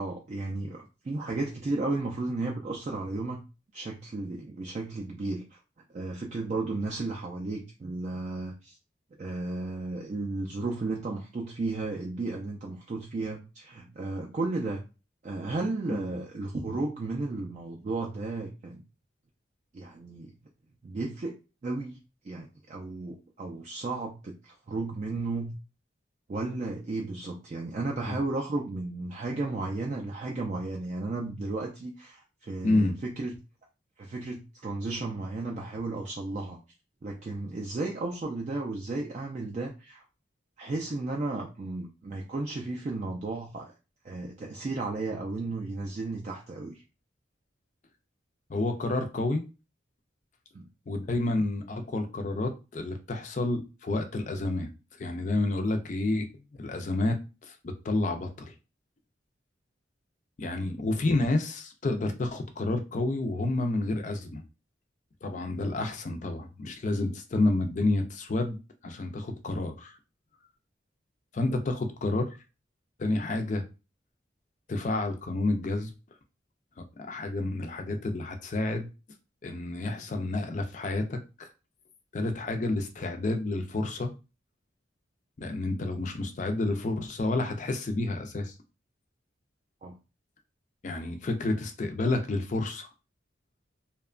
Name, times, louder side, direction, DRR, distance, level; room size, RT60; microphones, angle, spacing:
voice 1, 0.0-3.4 3.7-5.6 5.9-8.8 9.2-14.8 15.2-18.8 19.7-20.3 20.8-21.4 21.6-22.0 22.2-25.5 26.3-33.4 34.0-36.6 37.0-40.0 40.6-43.7 44.0-46.8 50.5-50.7 60.4-60.6 89.8-90.0, right 2 dB, 35° right, -1 dB, 0.3 m, -34 dB
voice 2, 32.6-32.9 48.5-49.4 50.9-54.7 55.0-56.2 56.6-58.5 60.4-64.4 65.2-68.6 68.8-70.0 71.3-72.4 73.0-73.7 74.7-75.9 77.0-78.9 79.4-81.5 82.1-84.1 85.4-88.5 90.8-92.9, left 2 dB, 40° left, 6 dB, 0.4 m, -29 dB
2.8 x 2.2 x 2.4 m, 0.30 s
head